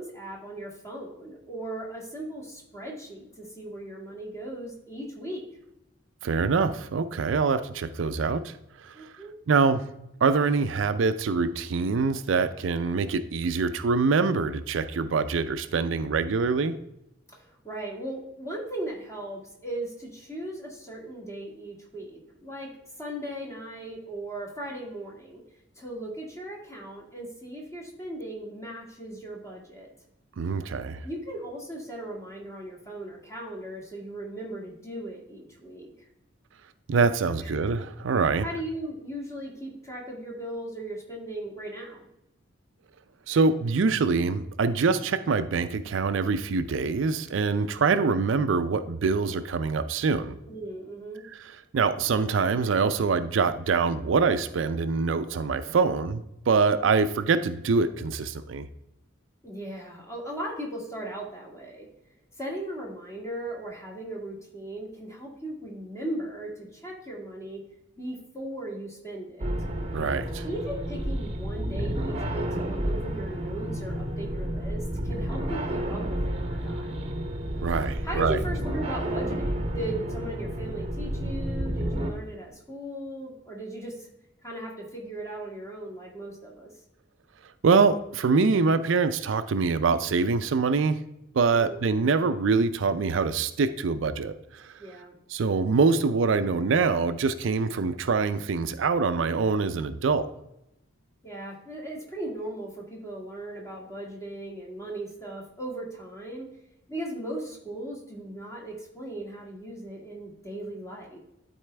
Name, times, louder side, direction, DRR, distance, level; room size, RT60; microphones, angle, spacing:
voice 1, 0.0-5.4 8.9-9.3 17.3-22.7 23.0-25.4 25.7-29.9 31.0-36.1 37.4-37.7 38.4-42.0 50.5-51.2 59.4-61.9 62.3-67.6 68.0-69.5 70.4-77.0 78.0-84.1 84.4-86.7 91.5-91.8 94.8-95.1 101.2-106.5 106.9-111.2, right 1 dB, 15° left, -3 dB, 1.8 m, -37 dB
voice 2, 6.2-9.1 9.5-9.8 10.2-16.7 30.4-31.1 36.9-38.4 43.3-50.4 51.3-58.7 69.9-70.4 77.6-78.4 87.6-91.0 91.3-94.8 95.3-100.3, right 4 dB, 70° right, 11 dB, 0.4 m, -24 dB
sound 1, 69.4-82.1, equal, 30° right, 0.8 m, -31 dB
12.0 x 4.3 x 3.3 m, 0.85 s
head